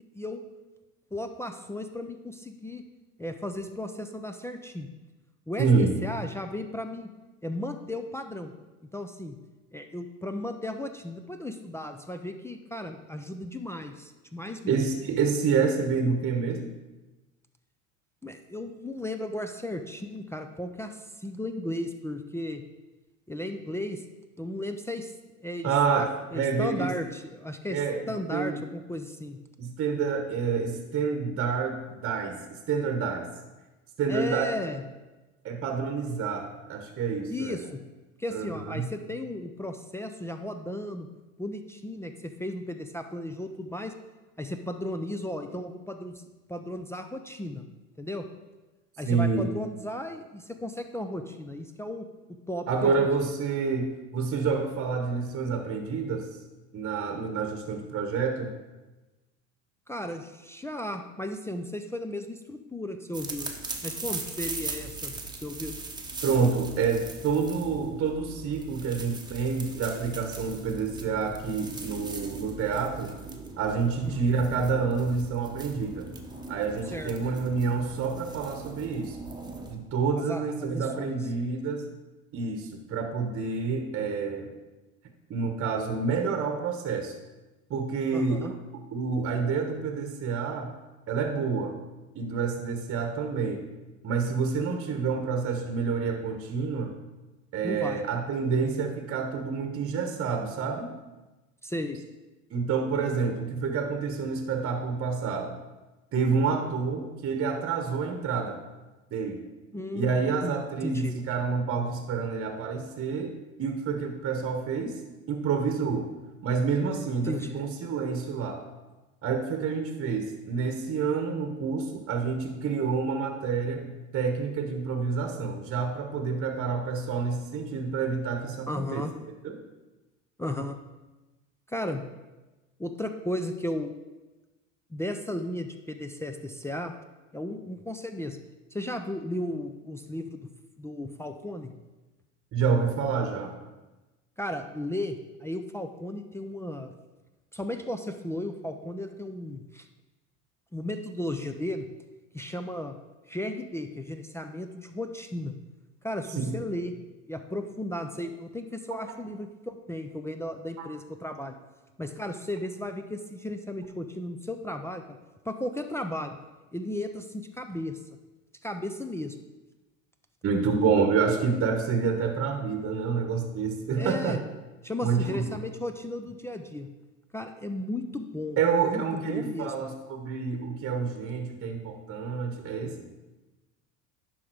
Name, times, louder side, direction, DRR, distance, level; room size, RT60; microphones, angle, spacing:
voice 1, 0.1-0.4 1.1-2.8 3.2-4.9 5.5-7.1 7.4-8.5 8.9-9.4 9.7-14.8 18.2-22.6 23.3-24.0 24.4-25.1 25.4-25.7 26.0-27.8 28.1-29.4 34.1-34.8 37.3-37.8 38.2-41.1 41.4-43.9 44.4-47.7 48.0-48.3 49.0-52.1 52.5-53.1 59.9-63.5 63.8-65.2 65.4-65.8 74.0-74.5 76.9-77.2 80.2-81.2 88.1-88.5 97.6-98.0 101.6-102.0 109.7-111.1 117.2-117.6 128.7-129.1 130.4-130.8 131.7-132.0 132.8-133.9 134.9-136.9 137.3-138.4 138.7-140.4 140.8-141.7 144.4-146.9 147.5-149.9 150.7-151.9 152.3-153.0 153.3-155.6 156.0-157.0 157.3-161.6 162.0-165.0 165.4-166.4 166.7-168.0 168.6-169.3 174.0-174.4 174.8-176.9 177.3-179.7, left 1 dB, 5° left, 4 dB, 0.4 m, -35 dB
voice 2, 5.6-6.0 14.7-16.7 25.6-26.1 26.3-26.9 27.7-28.6 29.6-32.4 32.7-33.2 34.0-34.5 35.4-37.6 38.3-38.9 49.0-49.5 52.7-56.3 56.7-58.5 66.2-73.2 73.6-76.1 76.5-79.2 79.7-81.9 82.3-84.5 85.3-87.1 87.7-88.5 88.9-90.7 91.1-91.8 92.1-93.6 94.0-96.9 97.5-100.9 102.5-105.5 106.1-108.6 109.1-109.4 109.9-113.3 113.6-115.0 115.3-116.1 116.4-118.6 119.2-123.9 124.1-129.0 129.4-129.6 142.5-143.5 156.4-156.6 158.9-159.0 160.8-160.9 170.4-174.4 175.0-175.6 178.6-183.1, right 5 dB, 35° right, 4 dB, 1.1 m, -28 dB
sound 1, 63.1-79.8, right 3 dB, 10° right, 1.1 m, -40 dB
11.0 x 3.8 x 4.7 m, 1.1 s
hypercardioid pair, 80°, 39 cm